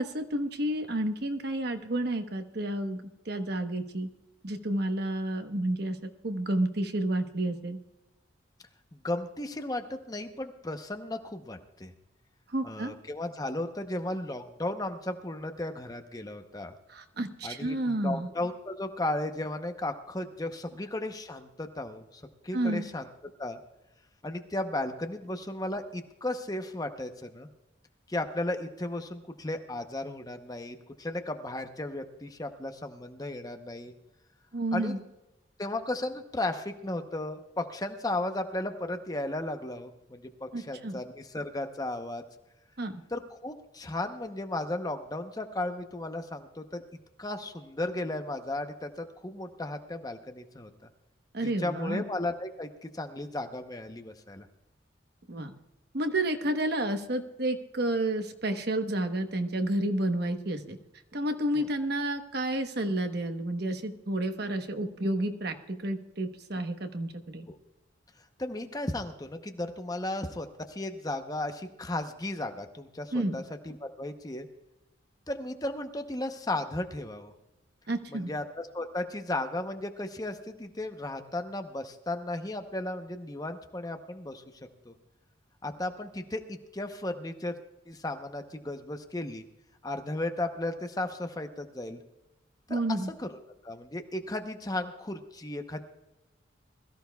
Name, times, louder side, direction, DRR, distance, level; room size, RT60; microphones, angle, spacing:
voice 1, 0.0-4.1 4.4-7.8 12.5-12.9 16.9-18.3 22.5-22.9 34.5-35.0 40.5-41.0 42.8-43.0 51.3-52.0 55.3-55.5 55.9-60.8 61.1-67.5 73.1-73.3 77.9-78.3 92.7-93.1, right 1 dB, 55° right, 7 dB, 1.1 m, -30 dB
voice 2, 8.9-11.9 12.6-16.8 17.4-23.0 23.4-23.6 24.2-27.5 28.1-33.9 34.7-35.0 35.6-42.2 43.1-46.8 47.2-50.7 51.4-54.5 61.6-61.7 67.5-67.6 68.4-73.4 73.8-74.5 75.3-77.3 78.1-84.4 84.8-84.9 85.6-87.6 87.9-89.4 89.8-92.0 92.7-93.4 93.6-95.8, left 1 dB, 20° left, 6 dB, 0.8 m, -35 dB
21.5 x 14.0 x 2.3 m, 0.96 s
head